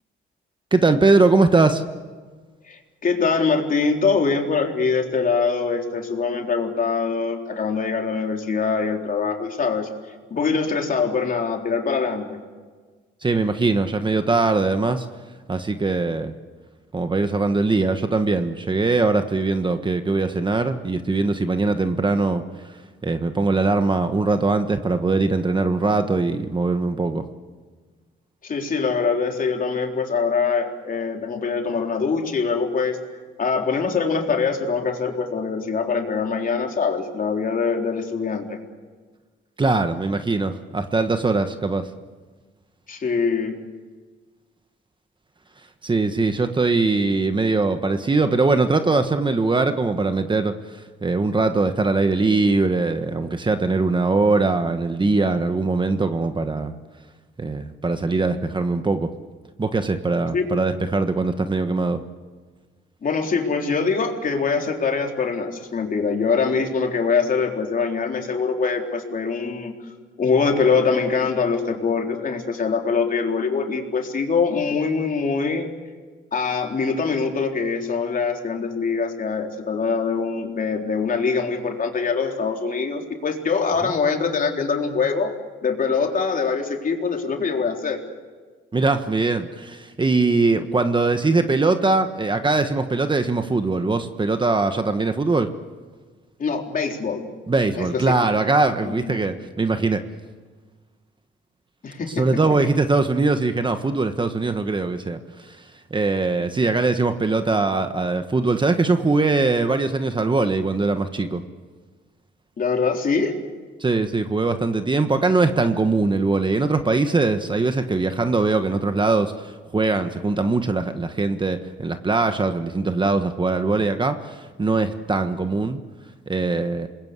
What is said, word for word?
¿Qué tal, Pedro? ¿Cómo estás? ¿Qué tal, Martín? ¿Todo bien por aquí de este lado? Este, sumamente agotado, acabando de llegar de la universidad y el trabajo, y sabes, un poquito estresado, pero nada, a tirar para adelante. Sí, me imagino, ya es medio tarde además, así que como para ir cerrando el día. Yo también llegué, ahora estoy viendo qué, qué voy a cenar y estoy viendo si mañana temprano eh, me pongo la alarma un rato antes para poder ir a entrenar un rato y moverme un poco. Sí, sí, la verdad es que yo también pues ahora eh, tengo planeado tomar una ducha y luego pues a ponerme a hacer algunas tareas que tengo que hacer pues en la universidad para entregar mañana, ¿sabes? La vida de- del estudiante. Claro, me imagino, hasta altas horas, capaz. Sí. Sí, sí, yo estoy medio parecido, pero bueno, trato de hacerme lugar como para meter eh, un rato de estar al aire libre, aunque sea tener una hora en el día, en algún momento, como para, eh, para salir a despejarme un poco. ¿Vos qué haces para, para Sí. despejarte cuando estás medio quemado? Bueno, sí, pues yo digo que voy a hacer tareas, pero no, eso es mentira. Yo ahora mismo lo que voy a hacer después de bañarme, seguro voy pues, ver un, un juego de pelota, me encantan los deportes, en especial la pelota y el voleibol, y pues sigo muy, muy, muy a minuto a minuto lo que son las grandes ligas, que se trata de, un, de, de una liga muy importante ya en los Estados Unidos, y pues yo ahora me voy a entretener viendo algún juego de pelota de varios equipos, eso es lo que yo voy a hacer. Mirá, bien. Y cuando decís de pelota, eh, acá decimos pelota y decimos fútbol. ¿Vos pelota ya también es fútbol? No, béisbol, en Béisbol, claro, específico. acá viste que me imaginé. Sobre todo porque dijiste Estados Unidos y dije, no, fútbol Estados Unidos no creo que sea. Eh, sí, acá le decimos pelota a fútbol. Sabés que yo jugué varios años al vóley cuando era más chico. La verdad, sí. Sí, sí, jugué bastante tiempo. Acá no es tan común el vóley. En otros países hay veces que viajando veo que en otros lados juegan, se junta mucho la, la gente en las playas o en distintos lados a jugar al vóley. Acá no es tan común. Eh,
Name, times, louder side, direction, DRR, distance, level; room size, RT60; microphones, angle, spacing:
voice 1, 0.7-1.8 13.2-15.0 15.5-16.3 16.9-22.4 23.0-27.2 39.6-41.9 45.8-56.7 57.4-59.1 59.6-62.0 88.7-95.5 97.5-100.0 102.1-105.6 105.9-111.4 113.8-125.8 126.3-126.9, right 3 dB, 25° right, 8 dB, 1.4 m, -21 dB
voice 2, 2.7-9.9 10.3-12.4 28.4-33.0 33.4-38.6 42.9-43.6 60.3-60.5 63.0-69.7 70.2-75.7 76.3-85.3 85.6-88.0 96.4-97.2 97.8-98.1 98.8-99.2 101.8-102.3 112.6-113.4, left 5 dB, 45° left, 2 dB, 3.8 m, -23 dB
27.5 x 21.0 x 8.3 m, 1.4 s
cardioid pair, 90°, 20 cm